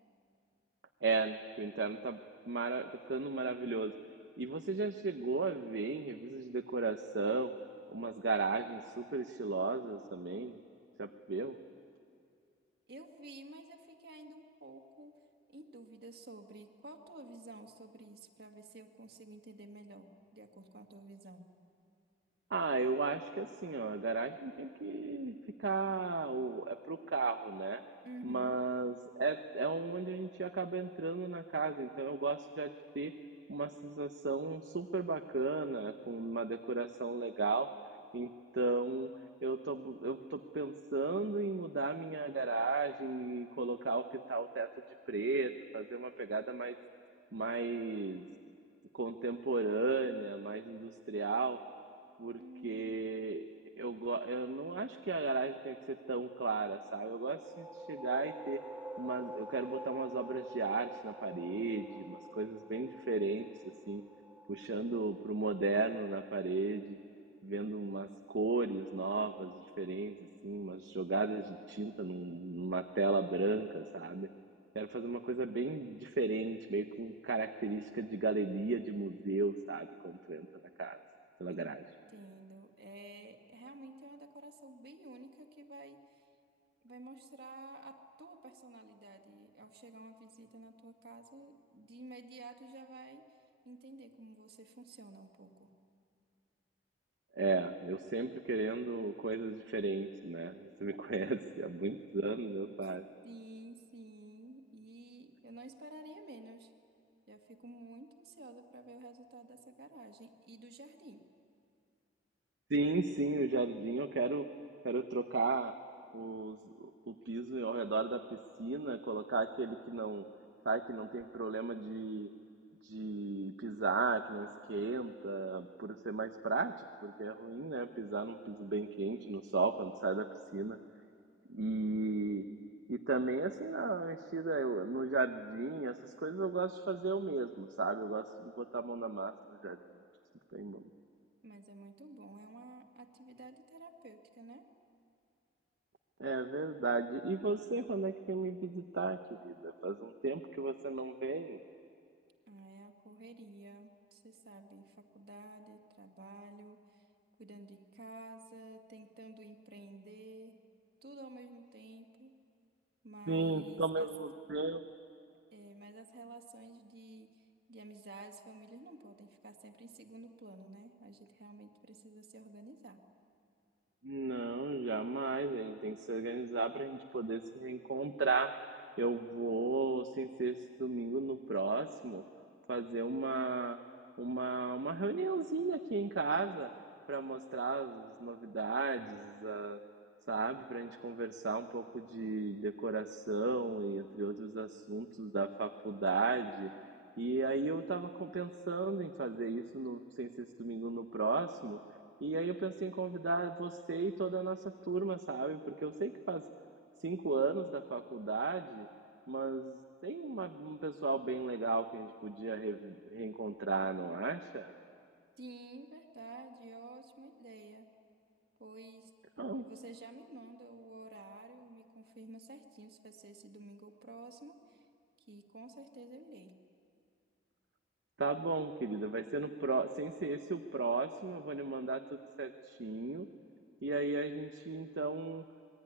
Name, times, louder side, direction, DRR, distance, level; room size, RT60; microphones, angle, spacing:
voice 1, 1.0-2.2 2.5-3.9 4.4-7.5 7.9-10.6 11.0-11.6 22.5-27.8 28.2-33.1 33.5-37.7 38.1-39.1 39.4-44.7 45.1-46.8 47.3-48.3 48.9-51.6 52.2-53.4 53.8-58.6 59.0-63.5 63.9-64.0 64.5-67.0 67.4-74.3 74.7-80.5 80.8-81.0 81.4-81.8 97.3-103.0 112.7-114.5 114.8-115.7 116.1-120.2 120.6-122.3 122.8-126.7 127.0-130.3 130.5-130.8 131.5-132.4 132.9-139.8 140.5-140.8 146.2-151.6 163.3-164.8 174.0-178.7 179.0-182.2 182.7-183.8 184.2-186.7 187.1-189.8 190.3-196.7 197.2-201.8 202.2-206.4 207.0-208.9 209.3-214.7 219.4-219.6 228.2-233.3 233.8-235.4, right 3 dB, 85° right, 7 dB, 0.9 m, -35 dB
voice 2, 12.9-15.1 15.5-21.5 28.0-28.6 52.4-53.2 81.5-81.8 82.1-86.2 86.8-93.2 93.7-95.7 102.6-102.8 103.2-106.7 107.3-111.3 141.4-144.7 152.5-157.0 157.4-160.6 161.0-162.4 163.0-164.1 165.5-173.0 215.4-217.9 218.6-219.1 219.5-224.9 225.3-226.5, right 2 dB, 60° right, 5 dB, 1.8 m, -52 dB
sound 1, 57.3-66.7, right 1 dB, 10° right, 0.8 m, -49 dB
26.5 x 21.0 x 9.7 m, 2.3 s
head